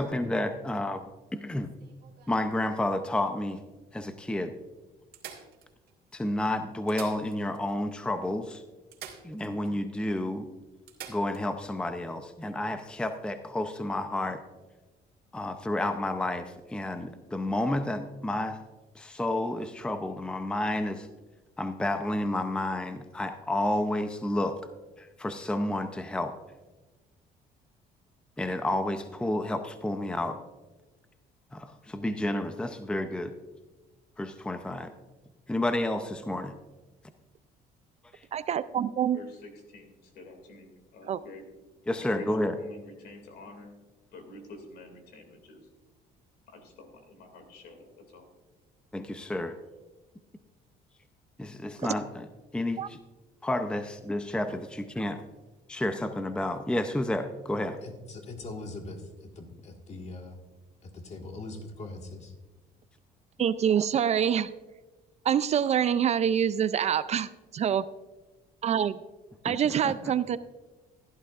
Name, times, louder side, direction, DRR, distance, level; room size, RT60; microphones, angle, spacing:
voice 1, 0.0-1.0 1.3-1.7 2.3-3.6 3.9-4.5 6.1-8.6 9.2-10.5 11.1-14.4 15.3-18.6 18.9-21.1 21.6-24.6 25.0-26.3 28.4-30.4 31.5-33.3 34.2-34.9 35.5-36.5 38.1-38.2 41.9-42.5 48.9-49.6 51.4-52.3 52.5-53.0 53.4-55.2 55.7-57.8 63.4-63.5 69.4-70.1, left 1 dB, 5° left, 8 dB, 0.6 m, -30 dB
Staple Gun Into Wood, 1.6-3.2 3.9-4.0 4.3-4.4 5.1-6.1 6.7-7.7 8.0-8.1 8.9-9.8 10.1-10.2 10.9-11.5 13.4-13.6, right 8 dB, 65° right, 1.8 m, -47 dB
voice 2, 38.3-39.2 41.1-41.2 51.8-51.9 52.8-52.9 63.4-64.5 65.2-67.8 68.6-69.0 69.4-70.4, right 9 dB, 40° right, 14 dB, 0.4 m, -26 dB
voice 3, 39.1-41.5 42.0-43.8 44.1-45.6 46.5-48.3, left 2 dB, 75° left, 5 dB, 2.4 m, -47 dB
voice 4, 57.8-60.4 60.8-62.3, left 2 dB, 40° left, 3 dB, 1.8 m, -41 dB
15.5 x 11.0 x 2.5 m, 1.2 s
cardioid pair, 110°, 17 cm